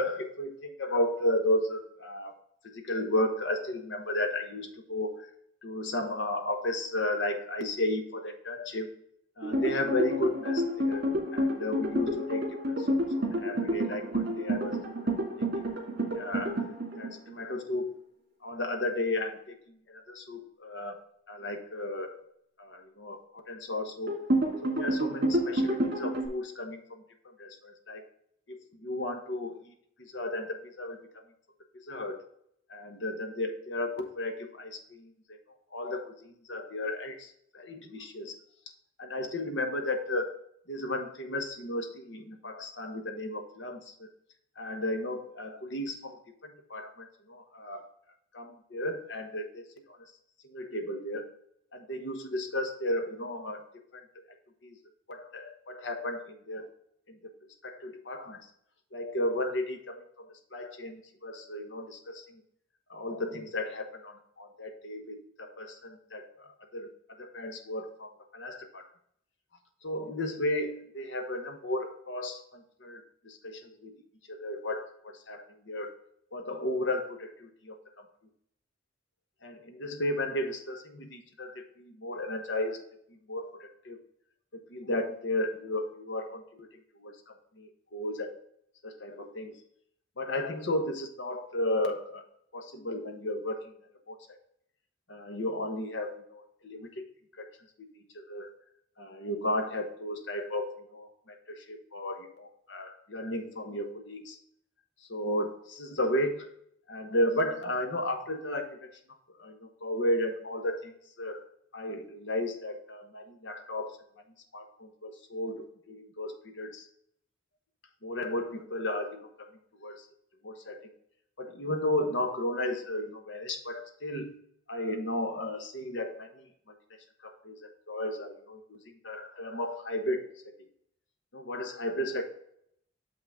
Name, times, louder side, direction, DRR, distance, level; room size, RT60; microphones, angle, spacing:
voice 1, 0.0-2.3 2.6-5.3 5.6-8.9 9.4-11.0 11.3-12.5 12.8-14.8 15.4-15.5 16.2-16.6 16.9-17.9 18.4-19.5 19.9-21.0 21.3-22.3 22.6-24.2 24.6-27.0 27.4-28.0 28.5-29.7 30.0-31.2 31.9-32.2 32.7-35.4 35.7-38.3 39.0-40.3 40.7-44.1 44.6-47.9 48.3-50.0 50.4-51.3 51.7-53.6 53.9-54.0 54.6-54.8 55.1-56.7 57.1-57.2 57.6-58.4 58.9-62.4 62.9-66.9 67.2-68.8 69.8-73.9 74.3-75.9 76.3-78.0 79.4-82.9 83.3-84.0 84.5-86.7 87.0-88.3 88.8-89.6 90.2-92.2 92.5-93.7 94.1-94.2 95.1-97.0 97.4-97.5 97.8-97.9 98.1-98.5 99.0-104.4 105.1-106.5 106.9-108.7 109.4-110.9 111.2-111.4 111.7-113.9 114.5-116.9 118.0-119.5 119.8-120.0 120.4-120.8 121.4-124.4 124.7-126.7 127.2-128.8 129.0-130.5 131.3-132.2, left 1 dB, 70° left, 5 dB, 1.2 m, -34 dB
sound 1, 9.4-17.4 24.1-26.3, equal, 55° right, 2.2 m, -29 dB
6.9 x 5.8 x 3.6 m, 0.70 s
head